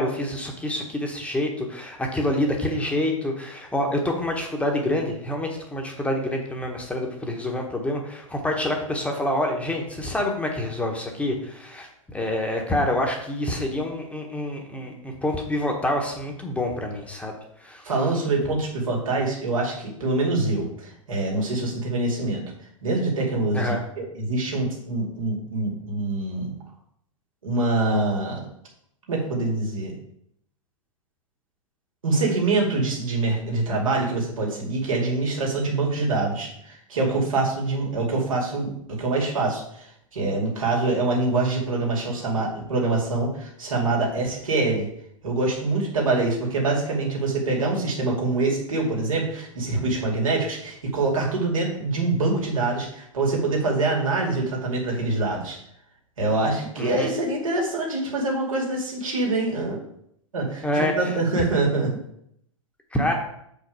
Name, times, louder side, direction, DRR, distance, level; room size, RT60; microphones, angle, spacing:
voice 1, 0.0-17.3 17.6-17.9 23.5-23.8 56.8-57.1 60.6-61.1 62.9-63.1, left 1 dB, 5° left, 1 dB, 1.2 m, -27 dB
voice 2, 17.8-22.4 22.8-26.5 27.4-28.4 29.1-29.9 32.0-39.9 40.1-44.9 45.2-55.6 56.2-59.8 60.3-62.0, right 2 dB, 75° right, -2 dB, 2.6 m, -25 dB
6.4 x 5.2 x 4.8 m, 0.72 s
figure-of-eight pair, 105°, 17 cm